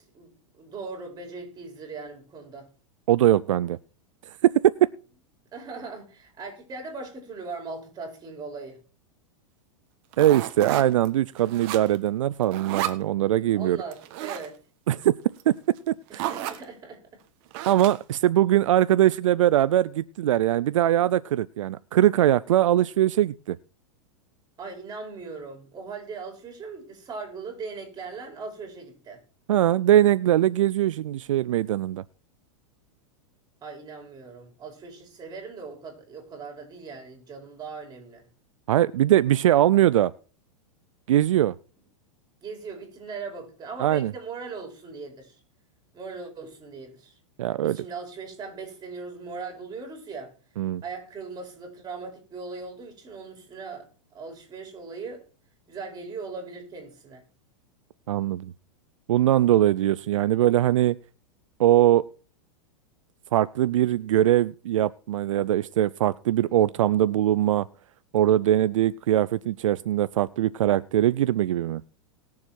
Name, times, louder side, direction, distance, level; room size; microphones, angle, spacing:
voice 1, 0.0-2.7 5.5-8.8 13.4-14.6 16.1-17.2 24.6-29.2 33.6-38.2 42.4-45.4 45.9-47.2 47.6-50.3 50.8-55.2 55.7-57.2, right 4 dB, 25° right, 5.5 m, -39 dB
voice 2, 3.1-3.8 4.4-4.7 10.2-13.8 14.9-15.2 15.5-15.6 15.9-16.2 17.7-23.6 29.5-32.0 38.7-40.1 41.1-41.5 43.8-44.1 47.4-47.8 50.6-50.8 58.1-58.5 59.1-61.0 61.6-62.1 63.3-67.7 68.1-71.8, right 12 dB, 80° right, 0.5 m, -21 dB
sound 1, 10.1-11.1 11.4-12.1 12.4-13.0 13.9-14.5 15.4-15.5 15.8-15.9 16.1-16.6 17.5-18.1, right 13 dB, 55° right, 1.6 m, -33 dB
19.5 x 7.2 x 4.5 m
hypercardioid pair, 120°, 16 cm